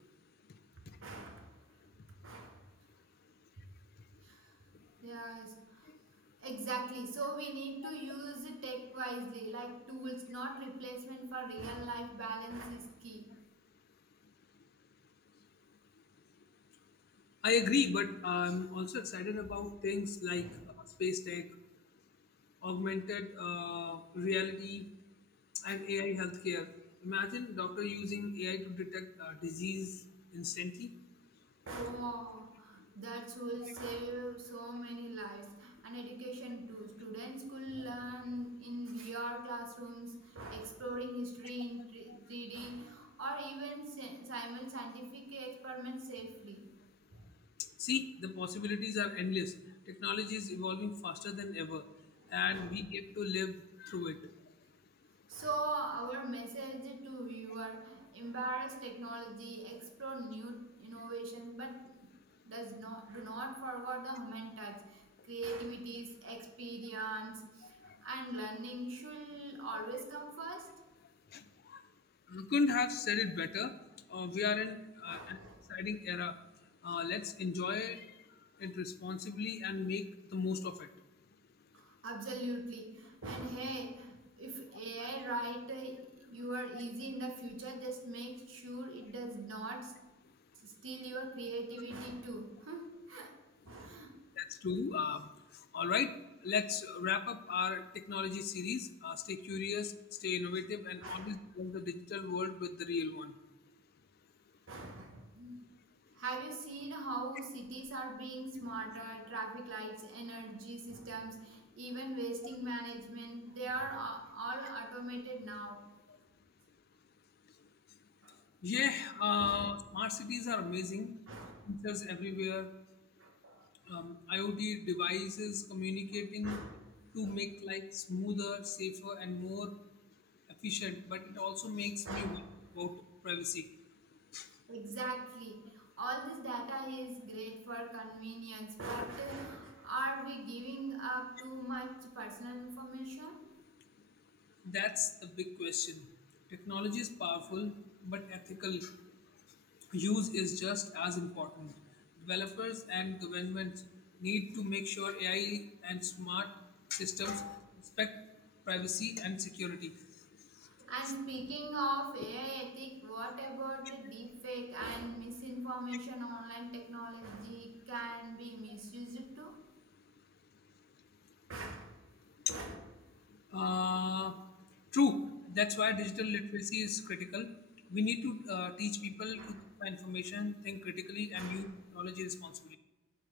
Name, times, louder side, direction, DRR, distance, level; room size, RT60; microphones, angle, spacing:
voice 1, 1.0-1.5 2.2-2.6 4.2-4.5 5.0-5.9 6.4-13.3 20.4-20.6 25.7-25.8 31.7-46.6 47.1-47.2 52.3-52.7 55.3-62.1 62.4-70.7 75.1-75.6 81.7-89.9 90.6-93.3 93.7-94.1 101.0-101.3 104.7-105.6 106.1-115.8 118.2-118.4 119.4-119.6 121.3-121.7 123.2-123.9 126.4-126.8 127.2-127.3 132.0-132.4 134.7-143.4 157.2-157.5 160.6-169.5 171.5-171.9 172.5-172.8 179.3-179.6 181.3-181.7, right 2 dB, 90° right, 3 dB, 1.3 m, -42 dB
voice 2, 17.4-20.5 21.0-21.5 22.6-24.9 25.6-26.7 27.0-29.9 30.3-30.9 42.1-42.2 47.8-49.5 49.9-51.8 52.3-54.2 67.8-68.0 71.3-71.8 72.3-73.7 74.1-75.4 75.7-76.3 76.8-78.1 78.6-80.1 80.3-80.9 94.4-95.2 95.7-96.1 96.4-99.9 100.2-103.3 118.6-121.1 121.7-122.7 123.9-126.6 127.1-129.7 130.6-132.4 132.7-132.9 133.2-133.7 134.3-134.5 139.0-139.1 144.6-146.0 146.5-147.7 148.0-149.0 149.9-151.7 152.2-153.7 154.2-156.5 156.9-157.6 158.0-158.1 158.7-159.9 173.5-174.4 174.9-175.2 175.5-177.5 177.9-182.8, left 5 dB, 50° left, 13 dB, 0.4 m, -36 dB
11.0 x 4.4 x 3.5 m, 1.1 s
head